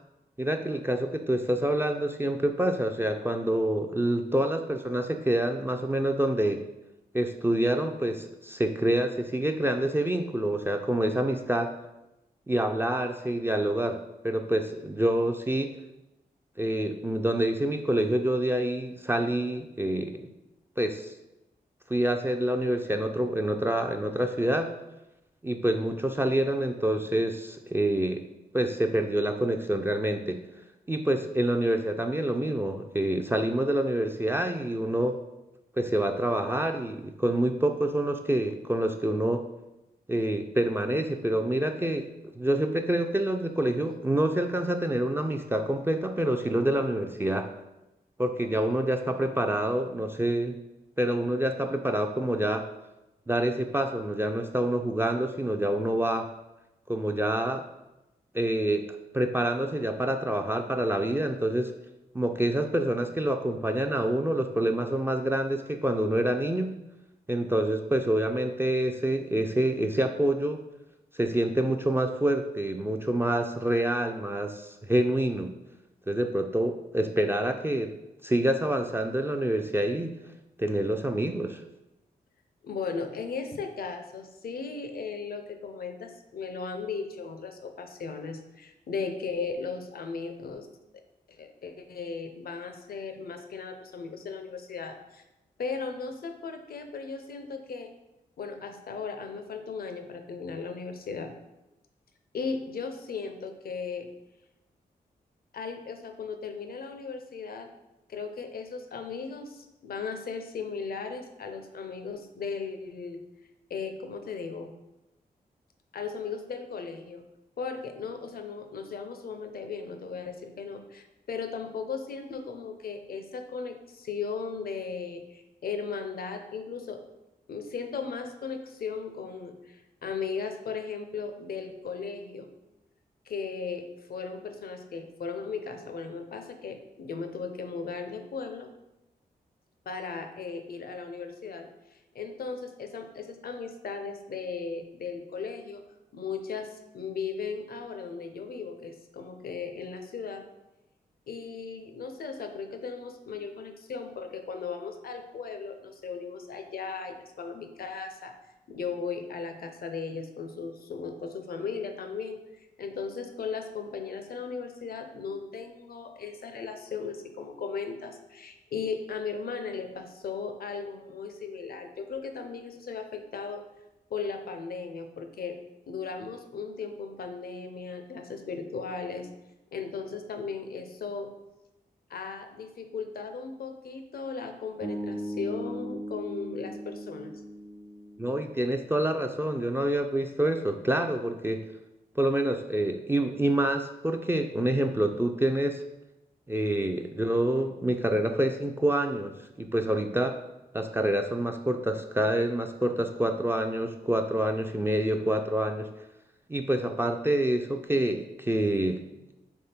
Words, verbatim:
Mira que en el caso que tú estás hablando siempre pasa, o sea, cuando l- todas las personas se quedan más o menos donde estudiaron, pues se crea, se sigue creando ese vínculo, o sea, como esa amistad y hablarse y dialogar. Pero pues yo sí, eh, donde hice mi colegio, yo de ahí salí, eh, pues fui a hacer la universidad en otro, en otra, en otra ciudad y pues muchos salieron, entonces eh, pues se perdió la conexión realmente. Y pues en la universidad también lo mismo, eh, salimos de la universidad y uno pues se va a trabajar y con muy pocos son los que, con los que uno eh, permanece, pero mira que yo siempre creo que los del colegio no se alcanza a tener una amistad completa, pero sí los de la universidad, porque ya uno ya está preparado, no sé, pero uno ya está preparado como ya dar ese paso, ¿no? Ya no está uno jugando, sino ya uno va como ya eh, preparándose ya para trabajar, para la vida, entonces como que esas personas que lo acompañan a uno, los problemas son más grandes que cuando uno era niño, entonces pues obviamente ese, ese, ese apoyo se siente mucho más fuerte, mucho más real, más genuino. Entonces de pronto esperar a que sigas avanzando en la universidad y tener los amigos. Bueno, en ese caso, sí, eh, lo que comentas me lo han dicho en otras ocasiones, de que los amigos eh, eh, van a ser más que nada tus amigos de la universidad, pero no sé por qué, pero yo siento que, bueno, hasta ahora, a mí me falta un año para terminar la universidad, y yo siento que al- o sea, cuando termine la universidad, creo que esos amigos van a ser similares a los amigos del, eh, ¿cómo te digo? A los amigos del colegio. Porque, no, o sea, no, nos llevamos sumamente bien, no te voy a decir que no, pero tampoco siento como que esa conexión de hermandad, incluso siento más conexión con amigas, por ejemplo, del colegio que fueron personas que fueron a mi casa. Bueno, me pasa que yo me tuve que mudar de pueblo para eh, ir a la universidad. Entonces, esa- esas amistades de, del colegio, muchas viven ahora donde yo vivo, que es como que en la ciudad. Y no sé, o sea, creo que tenemos mayor conexión porque cuando vamos al pueblo nos reunimos allá, ellas van a mi casa, yo voy a la casa de ellas con su, su- con su familia también. Entonces, con las compañeras de la universidad no tengo esa relación así como comentas. Y a mi hermana le pasó algo muy similar. Yo creo que también eso se ve afectado por la pandemia, porque duramos un tiempo en pandemia, clases virtuales, entonces también eso ha dificultado un poquito la compenetración con las personas. No, y tienes toda la razón, yo no había visto eso, claro, porque por lo menos, eh, y, y más porque, un ejemplo, tú tienes, eh, yo, mi carrera fue de cinco años y pues ahorita las carreras son más cortas, cada vez más cortas, cuatro años, cuatro años y medio, cuatro años, y pues aparte de eso que, que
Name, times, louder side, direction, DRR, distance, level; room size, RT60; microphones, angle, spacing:
voice 1, 0.4-6.6 7.1-11.7 12.5-15.7 16.6-20.3 20.8-21.1 21.9-24.7 25.4-28.2 28.5-30.4 30.9-35.2 35.8-39.4 40.1-42.1 42.4-47.5 48.2-50.6 51.0-52.7 53.3-56.3 56.9-57.6 58.3-58.8 59.1-61.7 62.1-66.7 67.3-70.6 71.1-75.5 76.1-77.9 78.2-80.1 80.6-81.6 188.2-191.6 192.2-195.8 196.5-200.4 200.7-205.9 206.5-209.0, right 1 dB, 15° right, 4 dB, 0.4 m, -27 dB
voice 2, 82.6-90.7 91.3-95.2 95.6-97.9 98.4-101.3 102.3-104.1 105.5-107.7 108.1-113.2 113.7-114.7 115.9-117.2 117.6-127.0 127.5-132.5 133.3-138.7 139.9-145.8 146.1-150.4 151.3-158.3 158.7-162.4 162.8-173.6 174.1-175.6 175.9-179.3 179.7-181.3 182.1-187.3, left 5 dB, 65° left, 6 dB, 0.6 m, -37 dB
sound 1, 184.8-189.0, equal, 70° right, 1.2 m, -38 dB
3.5 x 3.2 x 4.3 m, 0.96 s
cardioid pair, 45°, 17 cm